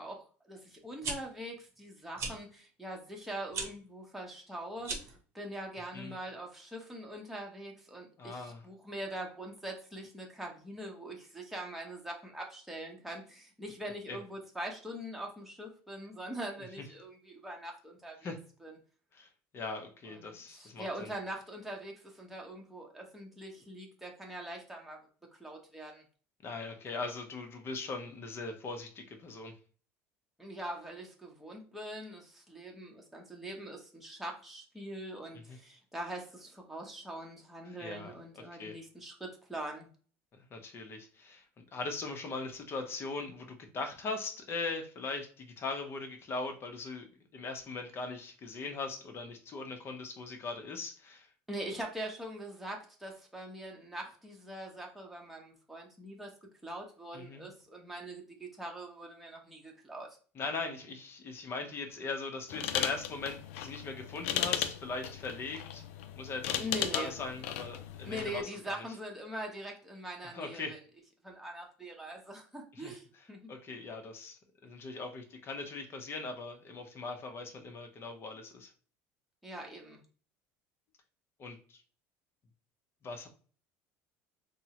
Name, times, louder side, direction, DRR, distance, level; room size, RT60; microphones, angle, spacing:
voice 1, 0.0-18.3 18.6-18.7 20.1-25.0 25.3-26.0 30.4-39.9 51.5-56.3 56.6-60.1 66.6-67.1 68.0-70.8 71.2-73.5 79.4-80.0, right 1 dB, ahead, -1 dB, 0.9 m, -43 dB
sound 1, 0.8-1.1 2.1-2.3 3.5-3.7 4.8-5.2, right 4 dB, 45° right, 0.9 m, -36 dB
voice 2, 8.2-8.6 14.1-14.2 18.2-18.4 19.1-21.1 26.4-29.5 35.5-35.6 37.7-38.8 40.5-47.1 47.3-51.3 57.1-57.5 60.3-65.8 66.2-66.7 66.9-68.9 70.2-70.8 72.7-73.0 73.5-78.7 81.4-81.8 83.0-83.3, left 3 dB, 40° left, 5 dB, 0.7 m, -40 dB
sound 2, 62.5-68.4, left 10 dB, 85° left, 0.3 m, -36 dB
3.5 x 2.1 x 2.9 m, 0.40 s
supercardioid pair, 110°, 7 cm